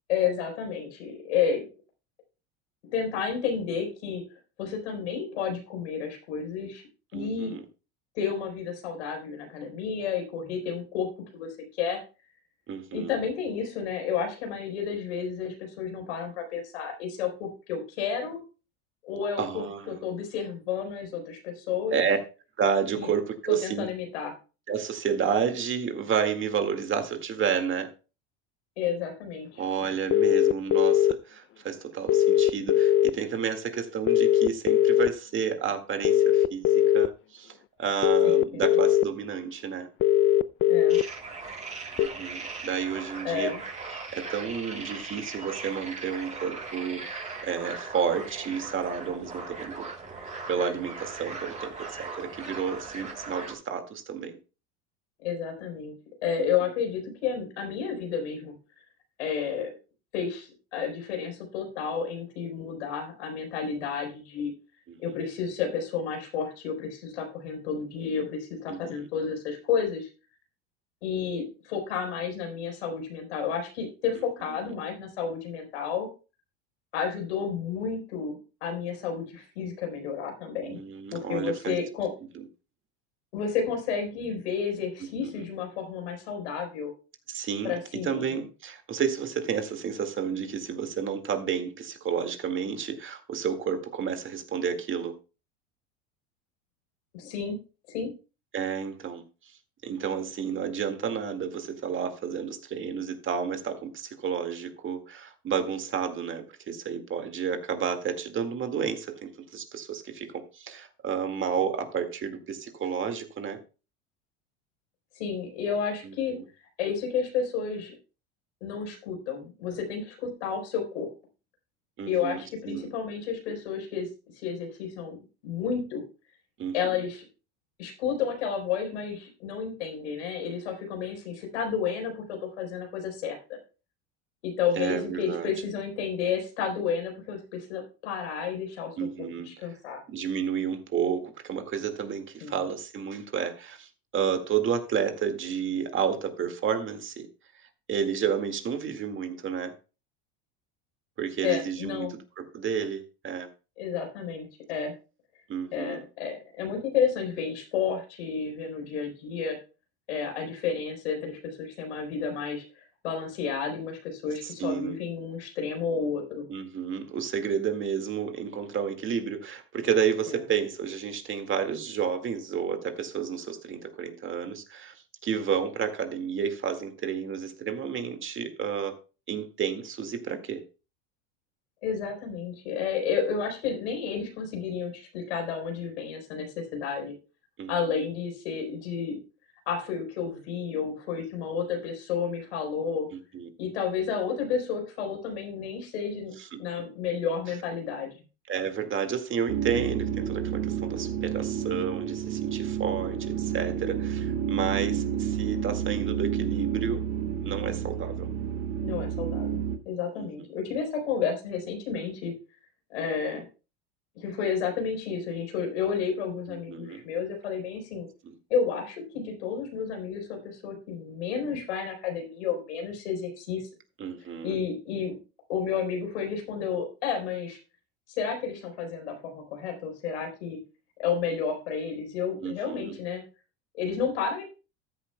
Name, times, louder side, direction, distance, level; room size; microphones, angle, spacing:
voice 1, 0.1-1.7 2.8-4.2 4.6-6.8 7.1-7.6 8.2-12.0 12.9-18.4 19.0-22.0 22.9-23.1 23.5-24.3 28.8-29.6 38.2-38.7 40.7-41.0 43.2-43.6 55.2-55.9 56.2-58.6 59.2-59.7 60.1-64.5 65.0-70.1 71.0-76.1 76.9-80.8 81.1-82.1 83.3-86.9 87.6-88.4 97.1-97.6 97.9-98.1 115.1-116.3 116.8-117.9 118.6-121.1 122.1-124.1 124.4-126.0 126.7-127.2 127.8-133.6 134.4-138.9 139.4-140.0 142.4-142.5 151.4-152.1 153.8-154.9 155.7-159.6 160.1-166.5 181.8-187.1 187.7-189.2 189.7-193.1 193.6-198.1 208.8-212.3 212.9-213.4 214.1-218.1 218.5-223.6 224.4-225.2 225.5-227.6 228.1-230.6 231.0-233.2 233.8-234.4, left 6 dB, 85° left, 4.3 m, -31 dB
voice 2, 7.1-7.6 12.7-13.2 19.4-20.0 21.9-22.2 22.6-23.9 24.7-27.9 29.6-39.9 42.0-43.5 44.1-49.9 50.5-54.4 56.4-56.5 64.9-65.0 68.7-69.0 74.2-74.3 80.6-81.8 82.3-82.4 85.2-85.4 87.3-87.8 88.0-95.1 98.5-99.2 99.8-113.6 116.0-116.4 122.0-122.9 126.6-126.9 134.8-135.5 139.0-139.5 140.1-147.3 147.9-149.7 151.2-153.5 155.5-156.0 164.4-165.0 166.5-179.0 179.3-180.6 187.6-188.0 193.3-193.5 196.4-196.6 198.5-207.0 207.4-208.3 210.2-210.3 216.5-217.0 218.2-218.3 224.0-224.6 232.4-233.0, right 7 dB, 35° right, 2.0 m, -31 dB
sound 1, 30.1-31.1 32.1-33.1 34.1-35.1 36.1-37.1 38.0-39.0 40.0-41.0 42.0-42.1, left 13 dB, 40° left, 0.5 m, -20 dB
sound 2, 40.9-53.5, right 4 dB, 20° right, 3.3 m, -39 dB
sound 3, 199.5-209.8, right 9 dB, 75° right, 1.5 m, -30 dB
14.5 x 10.5 x 2.2 m
supercardioid pair, 100°, 33 cm